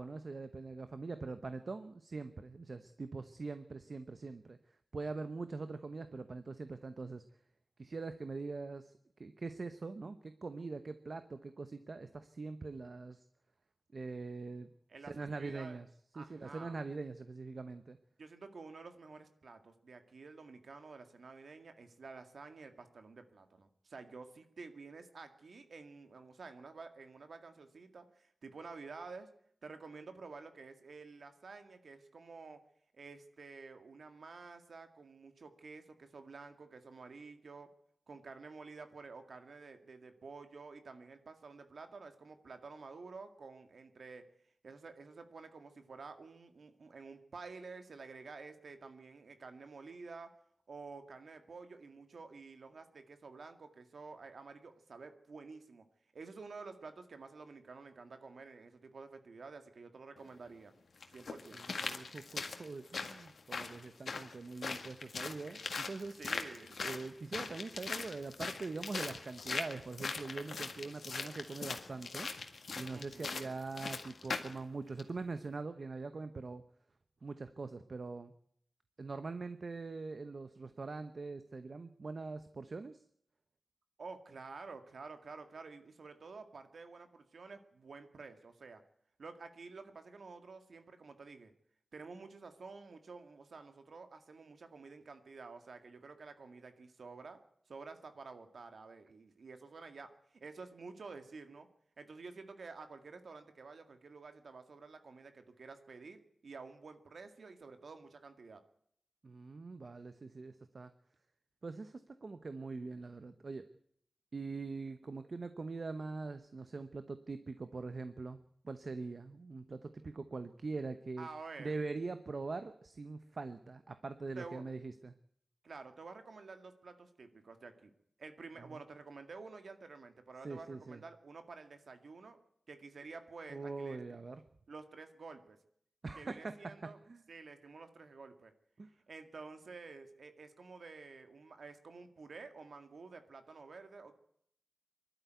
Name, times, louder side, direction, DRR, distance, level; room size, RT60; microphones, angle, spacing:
voice 1, 0.0-4.6 4.9-7.2 7.8-8.9 9.2-13.2 13.9-14.7 15.0-15.9 16.2-18.0 61.5-66.2 66.8-72.3 72.8-76.6 77.2-78.3 79.0-83.0 109.2-110.9 111.6-113.7 114.3-118.4 118.6-121.3 121.6-125.1 128.6-128.8 130.4-131.0 133.5-134.4 136.0-137.2 138.8-138.9, right 3 dB, 60° right, 10 dB, 0.9 m, -43 dB
voice 2, 14.9-15.8 16.1-16.8 18.2-29.3 29.6-32.6 32.9-37.7 38.1-44.2 44.6-50.3 50.7-55.9 56.1-60.7 61.1-61.8 66.0-66.7 72.9-73.5 84.0-88.8 89.2-91.5 91.9-97.4 97.7-101.7 102.0-108.6 121.2-121.7 124.4-124.6 125.6-127.9 128.2-132.4 132.7-134.0 134.7-135.6 136.2-137.0 137.3-138.5 139.1-144.1, right 4 dB, 90° right, 7 dB, 2.0 m, -51 dB
sound 1, 60.2-60.3 61.0-74.6 75.0-75.1, left 4 dB, 85° left, 1.8 m, -41 dB
23.5 x 12.0 x 9.3 m, 0.69 s
wide cardioid pair, 95°, 0 cm